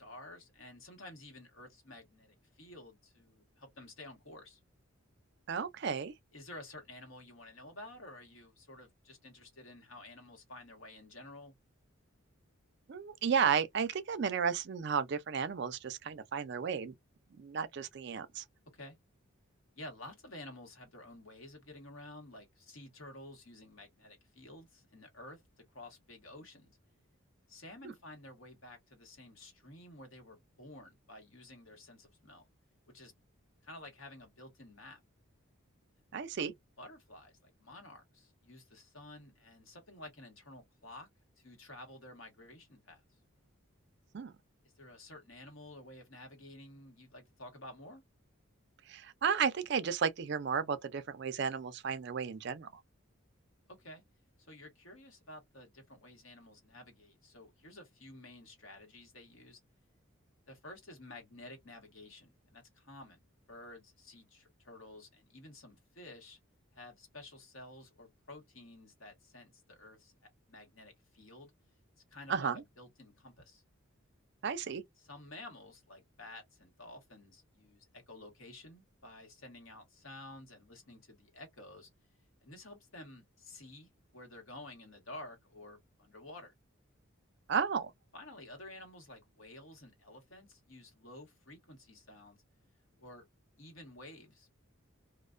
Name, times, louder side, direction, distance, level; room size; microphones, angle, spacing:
voice 1, 0.0-4.6 6.3-11.5 18.7-19.0 19.7-26.7 27.5-32.5 32.9-33.1 33.6-35.0 36.4-41.1 41.4-43.0 44.8-48.0 53.8-54.0 54.5-59.6 60.5-63.2 63.5-66.4 66.7-70.1 70.5-71.5 72.1-73.6 75.0-81.9 82.4-86.5 88.1-92.4 93.0-93.2 93.6-94.5, left 1 dB, 70° left, 1.2 m, -52 dB
voice 2, 5.5-6.1 12.9-16.9 17.3-18.4 27.8-27.9 36.1-36.5 44.1-44.3 48.9-52.8 72.3-72.6 74.4-74.8 87.5-87.9, right 6 dB, 50° right, 0.4 m, -33 dB
2.4 x 2.2 x 2.4 m
head